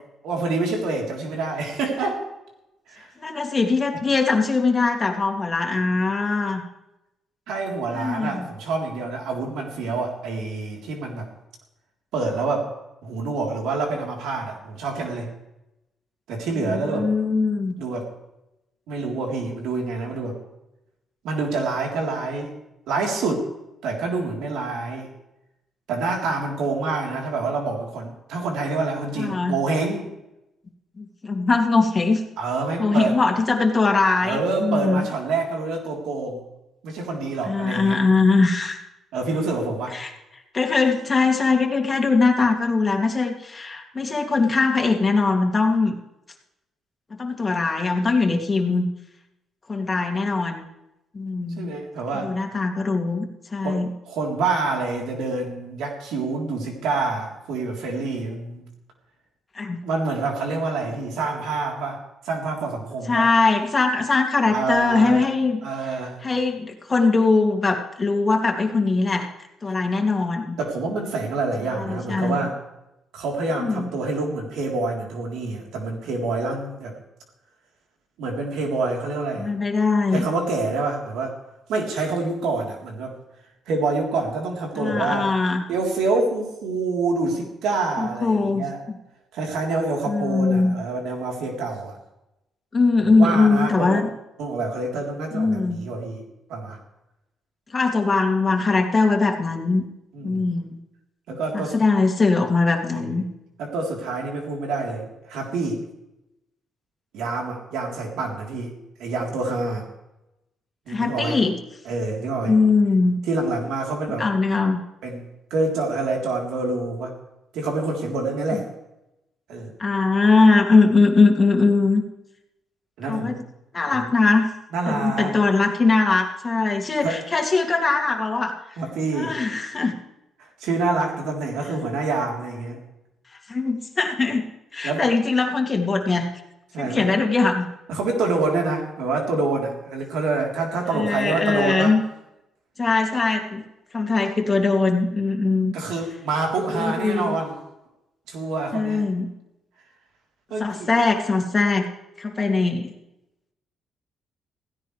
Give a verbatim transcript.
ว่าพอดีไม่ใช่ตัวเอกจำชื่อไม่ได้ นั่นน่ะสิพี่ก็พี่ก็จำชื่อไม่ได้แต่พอหัวล้านอ่าถ้าไอ้หัวอืร้านอ่ะผมชมอบอย่างเดียวนะอาวุธมันเฟี้ยวอ่ะไอ้ที่มันแบบเปิดแล้วแบบหูหนวกหรือว่าเราเป็นอัมพาตอ่ะผมชอบแค่นั้นเลยแต่ที่เหลือก็แบบอืดูมแบบไม่รู้อ่ะพี่มันดูยังไงนะมันดูแบบมันดูจะร้ายก็ร้ายร้ายสุดแต่ก็ดูเหมือนไม่ร้ายแต่หน้าตามันโกงมากเลยนะถ้าแบบว่าเราบอกเป็นคนถ้าคนไทยเรียกว่าอะไรคนจีนโงอ่าเห้งถ้างงเฮงเออไม่งงเฮเปิดงเหมาะที่จะเป็นตัวร้าเอยอือเปิดมมาช็อตแรกก็รู้แล้วตัวโกงไม่ใช่คนดีหรอกอ่าอะไรอย่างเงี้ยอ่าอ่า เออพี่รู้สึกกับผมว่าก็คือใช่ใช่ก็คือแค่ดูหน้าตาก็รู้แล้วไม่ใช่ไม่ใช่คนข้างพระเอกแน่นอนมันต้องมันต้องเป็นตัวร้ายอะมันต้องอยู่ในทีมคนร้ายแน่นอนอืมใช่ไหมแต่ว่าแค่ดูหน้าตาก็รู้ใช่คนคนบ้าอะไรจะเดินยักคิ้วดูดซิก้าคุยแบบเฟรนลี่อ่ะมันเหมือนแบบเขาเรียกว่าอะไรที่สร้างภาพว่าสร้างภาพต่อสังคมใช่ว่าสร้างสร้างคาแรเอคเตอร์ให้อให้เออให้คนดูแบบรู้ว่าแบบไอ้คนนี้แหละตัวร้ายแน่นอนแต่ผมว่ามันแฝงอะไรหลายอย่างใช่นะเหมือนใช่กับว่าเขาพยายามอืมทำตัวให้ลุกเหมือนเพย์บอยเหมือนโทนี่อะแต่มันเพย์บอยร่างแบบเหมือนเป็นเพย์บอยเขาเรียกว่าอะไรอะ มันไม่ได้ใช้คำว่าแก่ได้ป่ะหรือว่าไม่ใช้คำว่ายุคก่อนอ่ะเหมือนแบบเพย์บอยยุคก่อนก็ต้องทำตัอ่าวแบบว่าอ่าเฟี้ยวเฟี้ยวคูลๆดูดซิก้าอะไรโอ้โหอย่างเงี้ยคล้ายๆแนวเอลอืคาโปนอ่ะเออม แนวมาเฟียเก่าอ่ะอืมผมว่าอืมอืมนะแต่ว่า เขาต้องต้องออกแบบคาแรคเตอร์ต้องน่าจะอืออกแบบนี้มว่ะพี่ประมาณเขาอาจจะวางวางคาแรคเตอร์ไว้แบบนั้นอืมอืมแล้วก็ตัวสุดนักแสดงเลยสื่อออกมาแบบนั้นแล้วตัวสุดท้ายนี่ไม่พูดไม่ได้เลยแฮปปี้ยามอ่ะยามใส่ปั่นนะพี่ไอยามตัวฮานี่แฮปปี้นึกออกไหมเออนึกออกไหมอืมที่หลังๆมาเขาเป็นแบบนึกเอานึกเอาเป็นเกอร์จออะไรจอห์นเวอร์ลูว่าที่เขาเป็นคนเขียนบทเรื่องนี้แหละเอออ่าอืมอืมอืมอืมอืมเขาก็อันนั้นผมน่าผมรักนะน่ารัเป็นเป็นกตัวรักที่น่ารักใช่ชื่อก็แค่ชื่อก็น่ารักแล้วอะ แฮปปี้ ชื่อน่ารักแต่ตำแหน่งก็คือหัวหน้ายามอะไรอย่างเงี้ยใช่แล้วแต่จริงๆแล้วคนเขียนบทเนี่ยใช่เขียนได้ทุกอย่างแล้วเขาเป็นตัวโดนด้วยนะแบบว่าตัวโดนอ่ะเขาเรียกอะไรถ้าถ้าตเออลกไทยเรียกว่าเออตัวโดนปะใช่ใช่คำไทยคือตัวโดนอืมอืมก็คือมาปุ๊บอืฮามอืมแน่นอนชัวร์ใชคนเนี้ย่เออจริงสอดแทรกสอดแทรกเข้าไปใน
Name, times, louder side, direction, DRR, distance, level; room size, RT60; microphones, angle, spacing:
voice 1, 0.2-2.2 2.9-3.1 7.5-11.3 12.1-12.7 13.0-15.3 16.3-17.1 17.8-18.1 18.9-20.4 21.2-22.6 22.9-23.5 23.8-25.1 25.9-30.1 32.4-33.2 34.2-36.4 36.8-38.0 39.1-40.0 51.6-52.3 53.6-53.8 54.1-58.6 59.8-62.0 62.2-63.3 64.5-65.3 65.6-66.2 70.6-72.6 73.1-76.9 78.2-79.5 80.1-81.4 81.7-83.1 83.7-85.3 85.7-88.8 89.3-92.0 93.2-94.1 94.4-96.2 96.5-96.8 100.1-100.4 101.3-101.7 102.9-103.0 103.6-105.8 107.1-109.8 110.9-111.4 111.9-112.5 113.3-114.3 115.0-115.2 115.5-117.2 117.5-118.7 119.5-119.7 123.0-123.4 123.9-124.1 124.7-125.3 127.0-127.2 128.8-129.4 130.4-132.8 134.8-135.0 136.7-137.1 137.9-142.0 145.7-147.6 148.3-149.0 150.5-150.9, right 3 dB, 85° right, 0 dB, 3.8 m, -27 dB
voice 2, 3.2-6.6 7.9-8.5 16.5-17.7 29.2-29.6 31.0-32.2 32.8-35.0 37.5-38.8 39.9-40.1 40.5-46.0 47.1-48.9 49.7-50.6 51.1-51.8 52.1-53.9 59.5-59.8 63.1-65.9 66.2-69.3 69.6-70.6 71.7-72.4 73.6-73.9 79.4-80.3 84.8-85.6 88.0-89.0 90.1-90.8 92.7-94.1 95.3-95.8 97.7-99.8 100.2-100.8 101.5-103.2 110.9-111.5 112.4-113.2 114.2-114.8 119.8-122.0 123.1-123.4 123.7-124.5 124.9-128.5 129.1-129.9 133.3-134.5 134.7-136.3 136.8-137.7 140.9-142.0 142.8-143.6 143.9-145.7 146.7-147.4 148.7-149.3 150.6-151.9 152.2-152.9, left 3 dB, 30° left, 3 dB, 2.6 m, -21 dB
16.5 x 16.0 x 3.4 m, 0.90 s
cardioid pair, 90°, 0 cm